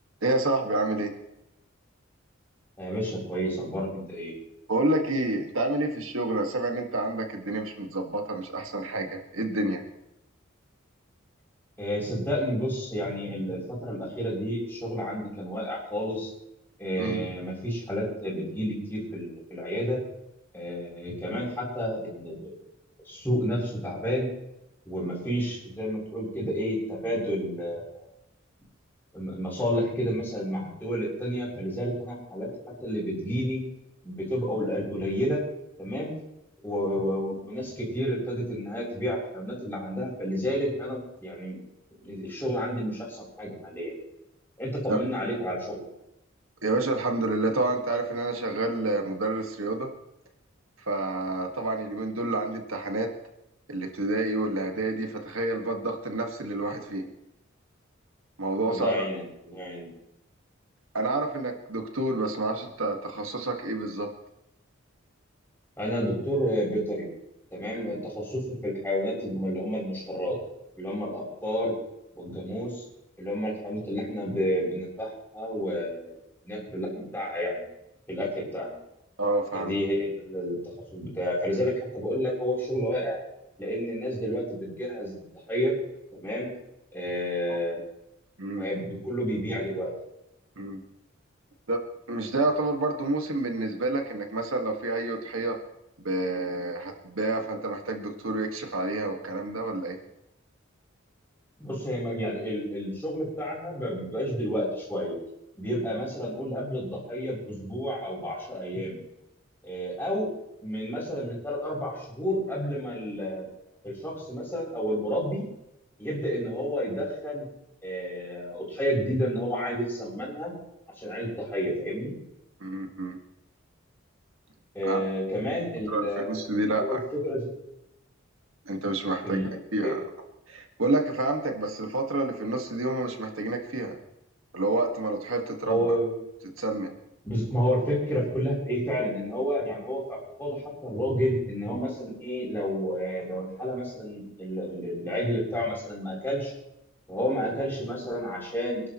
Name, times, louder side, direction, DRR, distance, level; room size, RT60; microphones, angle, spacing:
voice 1, 0.2-1.1 4.7-9.8 17.0-17.2 44.9-45.0 46.6-49.9 50.9-53.1 53.7-57.1 58.4-59.0 60.9-64.1 79.2-79.7 87.5-87.6 88.4-88.7 90.6-90.8 91.7-95.6 96.0-100.0 122.6-123.2 124.8-125.0 125.9-127.0 128.7-129.4 129.7-130.0 130.5-134.0 134.5-135.9 136.6-136.9, right 2 dB, 85° right, 3 dB, 2.0 m, -29 dB
voice 2, 2.8-4.3 11.8-16.3 16.8-20.0 20.5-22.5 23.1-24.3 24.9-28.1 29.1-32.5 32.8-33.6 34.0-35.4 35.8-36.1 36.6-41.6 42.0-44.0 44.6-45.8 58.7-59.9 65.8-67.1 67.5-70.3 70.8-71.7 72.2-72.8 73.2-76.2 76.4-77.6 78.1-78.8 79.5-80.6 80.9-83.2 83.6-85.1 85.5-85.7 86.1-86.5 86.9-87.8 88.6-89.9 101.6-105.1 105.6-109.0 109.6-110.3 110.6-113.4 113.8-115.4 116.0-117.4 117.8-120.6 121.0-122.1 124.7-127.0 127.2-127.5 129.2-129.5 129.8-130.0 135.7-136.1 137.2-140.6 140.8-146.5 147.1-148.8, equal, 10° left, -6 dB, 6.9 m, -30 dB
26.5 x 12.0 x 3.1 m, 0.85 s
head